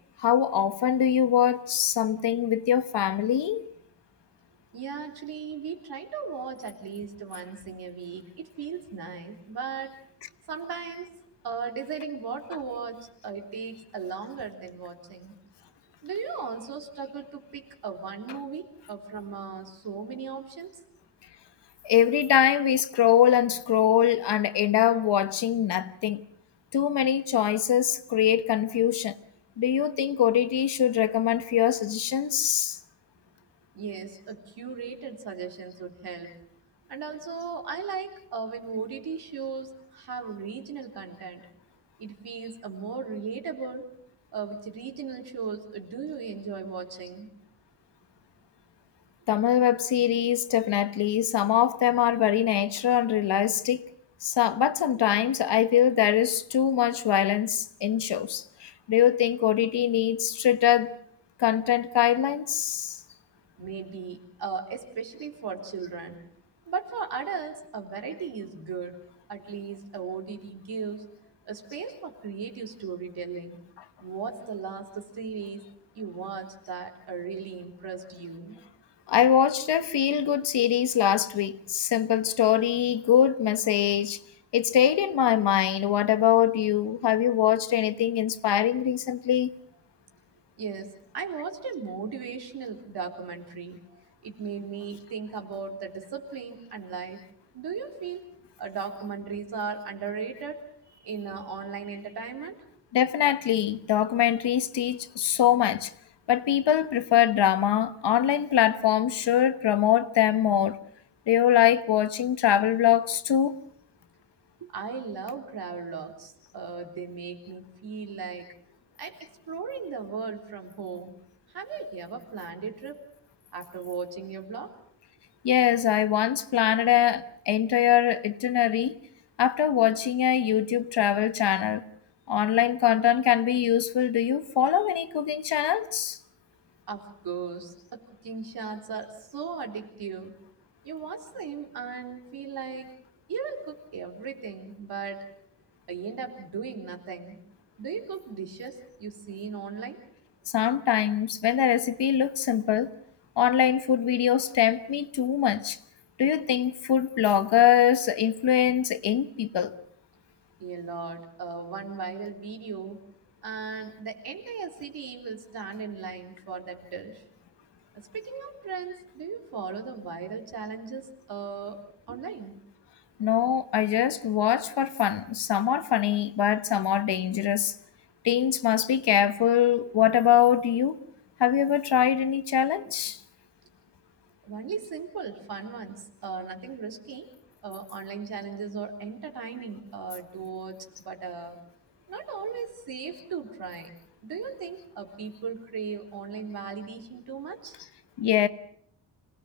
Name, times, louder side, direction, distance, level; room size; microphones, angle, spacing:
voice 1, 0.2-3.7 21.8-26.2 26.7-29.1 29.6-32.8 49.3-53.8 54.2-60.9 61.4-63.0 79.1-84.2 84.5-89.5 102.9-105.9 106.3-110.8 111.3-113.6 125.4-128.9 129.4-131.8 132.3-136.2 150.5-152.9 153.4-155.8 156.2-159.7 173.2-177.7 178.2-181.0 181.4-183.2 198.2-198.5, left 10 dB, 75° left, 1.3 m, -23 dB
voice 2, 4.7-9.9 10.5-11.1 11.4-15.4 16.0-20.7 33.7-36.3 36.9-41.4 42.0-43.9 44.3-47.3 63.6-66.2 66.7-69.0 69.3-71.1 71.5-73.6 74.0-75.6 75.9-78.6 90.6-97.2 97.5-98.2 98.6-102.6 114.6-118.4 119.0-119.1 119.5-121.1 121.5-123.0 123.5-124.7 136.9-140.3 140.8-142.9 143.3-145.3 145.9-147.4 147.8-150.0 160.6-163.0 163.4-167.2 167.9-171.8 172.1-172.6 184.5-187.3 187.6-190.8 191.0-191.6 192.1-193.9 194.2-197.8, right 6 dB, 65° right, 3.8 m, -37 dB
26.0 x 18.5 x 7.7 m
wide cardioid pair, 145°, 42 cm